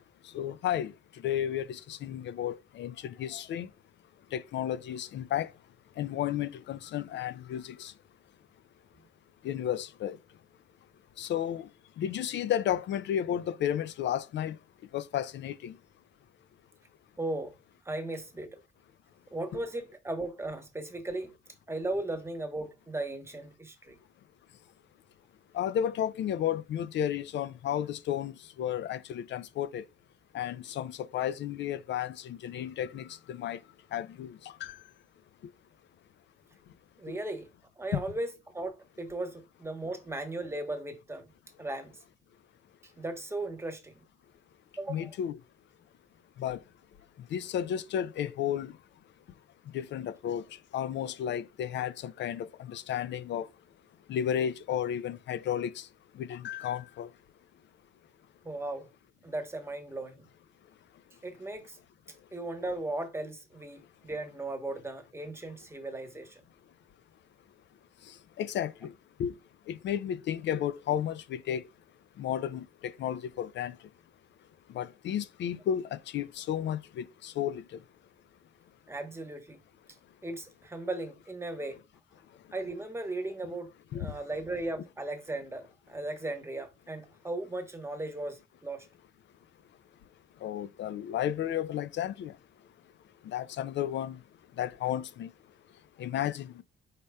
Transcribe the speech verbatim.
So, hi, today we are discussing about ancient history, technology's impact, environmental concern, and music's universality. So, did you see that documentary about the pyramids last night? It was fascinating. Oh, I missed it. What was it about uh, specifically? I love learning about the ancient history. Uh, they were talking about new theories on how the stones were actually transported and some surprisingly advanced engineering techniques they might have used. Really, I always thought it was the most manual labor with uh, rams. That's so interesting. Me too, but this suggested a whole different approach, almost like they had some kind of understanding of leverage or even hydraulics we didn't count for. Wow, that's a mind blowing. It makes you wonder what else we didn't know about the ancient civilization. Exactly. It made me think about how much we take modern technology for granted. But these people achieved so much with so little. Absolutely. It's humbling in a way. I remember reading about uh, Library of Alexander, Alexandria, and how much knowledge was lost. Oh, the Library of Alexandria. That's another one that haunts me. Imagine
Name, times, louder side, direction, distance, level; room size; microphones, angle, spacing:
voice 1, 0.3-0.9 1.2-3.7 4.3-5.5 6.0-7.9 9.4-10.2 11.2-11.7 12.0-14.6 14.9-15.7 25.5-29.8 30.3-33.6 33.9-34.8 37.9-38.0 44.9-45.4 46.4-46.6 47.3-48.7 49.7-50.4 50.7-53.5 54.1-55.9 56.2-57.1 68.1-68.9 69.2-69.3 69.7-71.6 72.2-73.7 74.7-77.6 83.9-84.1 90.4-92.3 93.3-94.2 94.6-95.3 96.0-96.6, left 10 dB, 65° left, 0.4 m, -33 dB
voice 2, 17.2-17.5 17.8-18.6 19.3-21.3 21.7-24.0 37.0-37.5 37.8-41.3 41.6-42.0 43.0-43.9 44.8-45.2 58.4-58.9 59.2-60.2 61.2-61.8 62.3-66.4 78.9-79.6 80.2-81.8 82.5-88.9, right 2 dB, 15° right, 1.0 m, -37 dB
4.9 x 4.2 x 2.2 m
cardioid pair, 90°, 20 cm